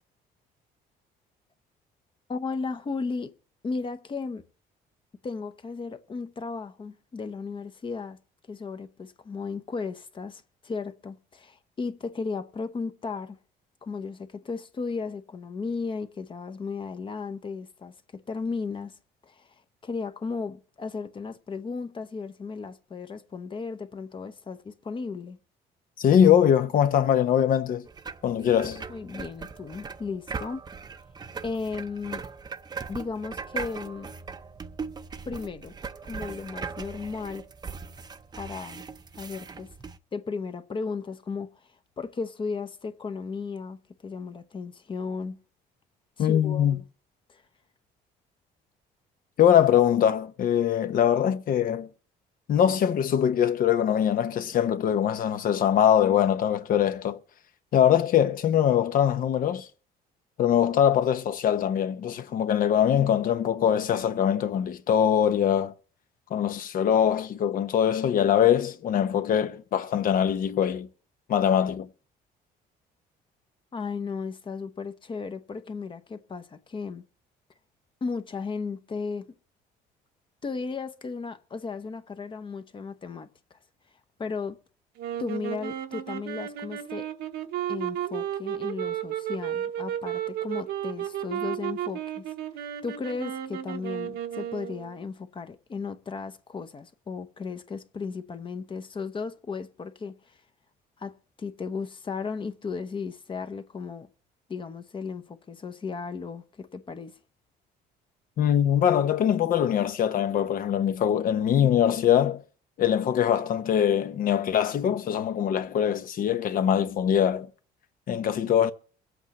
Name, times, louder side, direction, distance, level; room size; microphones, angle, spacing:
voice 1, 2.3-3.3 3.6-4.4 5.2-8.2 8.5-13.4 13.8-17.9 18.3-18.9 19.2-19.5 19.8-25.4 28.9-30.6 31.4-32.2 32.9-34.1 35.3-35.7 36.0-37.4 38.4-38.8 39.2-39.7 40.1-41.5 42.0-43.8 44.0-45.4 46.2-46.8 47.3-47.4 73.7-77.0 78.0-79.2 80.4-83.3 84.2-84.6 85.2-87.1 87.7-92.2 92.8-100.1 101.0-104.1 104.5-107.1, left 4 dB, 30° left, 0.8 m, -35 dB
voice 2, 26.0-27.8 28.2-28.8 46.2-46.8 49.4-51.9 52.5-57.2 57.7-59.7 60.4-65.7 66.3-70.9 71.3-71.9 108.4-112.4 112.8-117.5 118.1-118.7, left 9 dB, 55° left, 0.9 m, -22 dB
sound 1, 27.9-40.0, right 5 dB, 25° right, 0.6 m, -39 dB
sound 2, 85.0-95.0, right 11 dB, 75° right, 1.0 m, -33 dB
23.0 x 8.1 x 3.0 m
cardioid pair, 110°, 17 cm